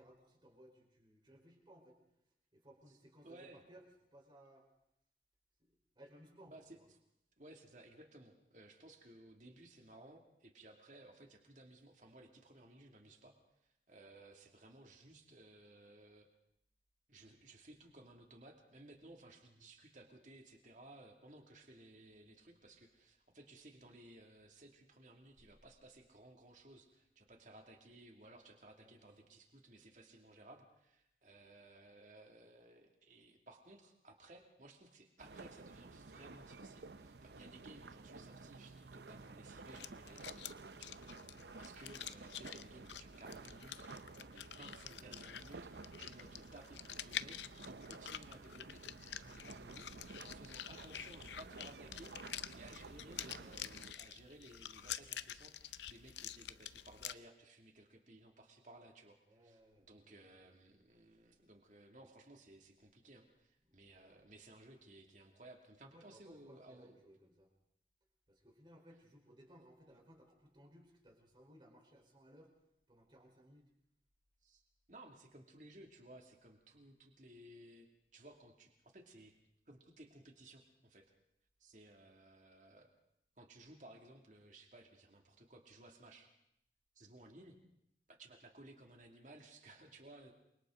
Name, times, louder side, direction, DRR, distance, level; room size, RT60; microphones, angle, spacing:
voice 1, 0.0-2.0 2.3-3.8 4.1-4.7 5.6-6.9 28.7-29.3 41.0-41.5 59.3-60.2 63.6-64.2 65.9-67.5 68.3-72.5 72.9-73.7, equal, 25° right, 1 dB, 4.4 m, -62 dB
voice 2, 3.2-3.6 6.3-6.8 7.4-13.3 13.6-16.3 17.1-40.5 40.8-43.9 44.2-67.0 74.4-74.6 74.9-77.9 78.1-79.3 79.7-81.1 81.6-82.9 83.4-86.3 86.9-87.6 88.1-90.3, right 1 dB, 45° right, 3 dB, 2.5 m, -58 dB
sound 1, 35.2-53.9, right 3 dB, 70° right, 0.7 m, -53 dB
sound 2, 39.6-57.1, left 10 dB, 85° left, 0.7 m, -48 dB
28.0 x 24.0 x 3.9 m, 0.78 s
head